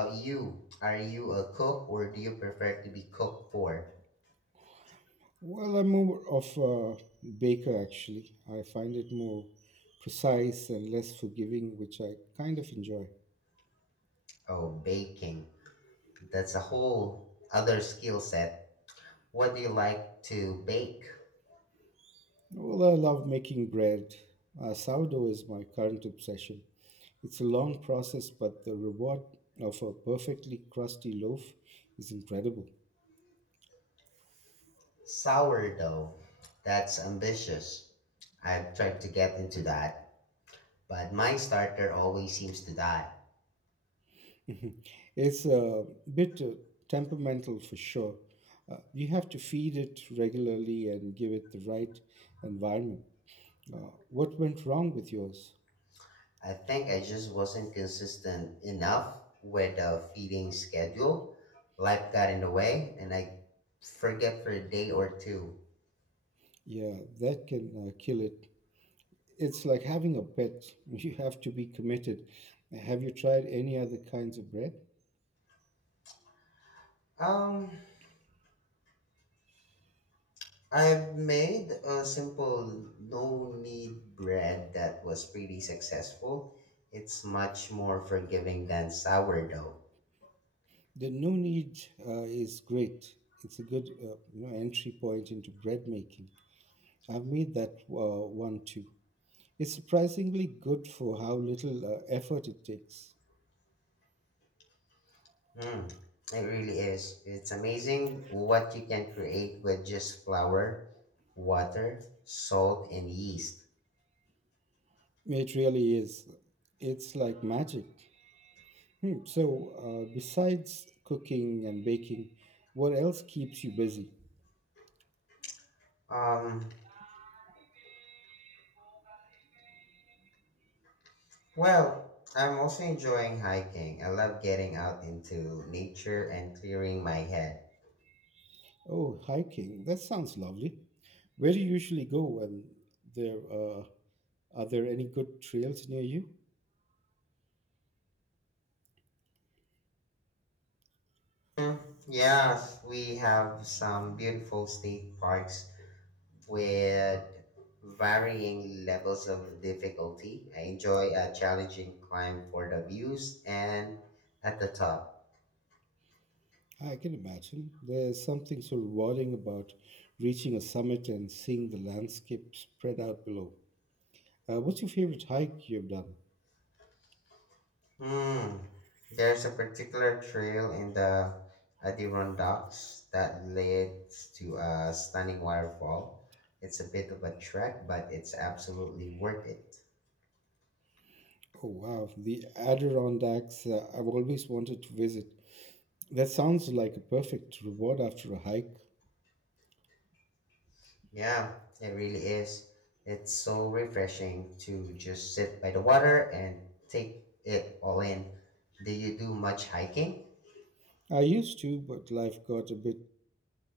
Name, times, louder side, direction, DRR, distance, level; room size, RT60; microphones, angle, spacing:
voice 1, 0.0-3.8 14.5-15.4 16.3-17.1 17.5-18.5 19.0-20.0 20.2-21.2 35.1-36.1 36.6-37.8 38.4-39.9 40.9-43.1 56.4-59.1 59.4-61.2 61.8-63.3 63.8-65.5 76.8-76.9 77.2-77.8 80.7-86.4 86.9-89.7 105.5-105.9 106.3-110.7 111.4-112.0 112.3-113.5 126.1-126.7 131.6-132.0 132.3-137.6 151.6-155.6 156.5-157.2 157.6-163.9 164.4-165.0 178.0-178.6 179.1-181.3 181.8-186.1 186.7-189.5 201.1-201.5 201.8-202.6 203.1-206.6 206.9-207.1 207.4-208.2 208.8-210.2, left 1 dB, 85° left, 2 dB, 4.9 m, -32 dB
voice 2, 4.6-5.0 5.4-9.4 10.0-13.1 22.5-24.2 24.5-26.6 27.3-29.2 29.6-32.6 44.2-46.6 46.9-48.1 48.7-51.9 52.2-53.0 53.3-53.4 53.7-55.5 66.7-68.3 69.4-74.7 91.0-93.1 93.6-96.3 97.1-98.8 99.6-103.1 115.3-116.4 116.8-117.8 119.0-122.3 122.7-124.1 126.8-129.3 129.6-129.9 138.5-140.7 141.4-142.7 143.1-143.9 144.5-146.2 166.8-173.5 174.5-176.1 191.5-195.2 195.5-195.7 196.1-198.6 211.1-213.0, right 2 dB, 35° right, 11 dB, 0.7 m, -33 dB
27.0 x 12.5 x 2.6 m, 0.68 s
head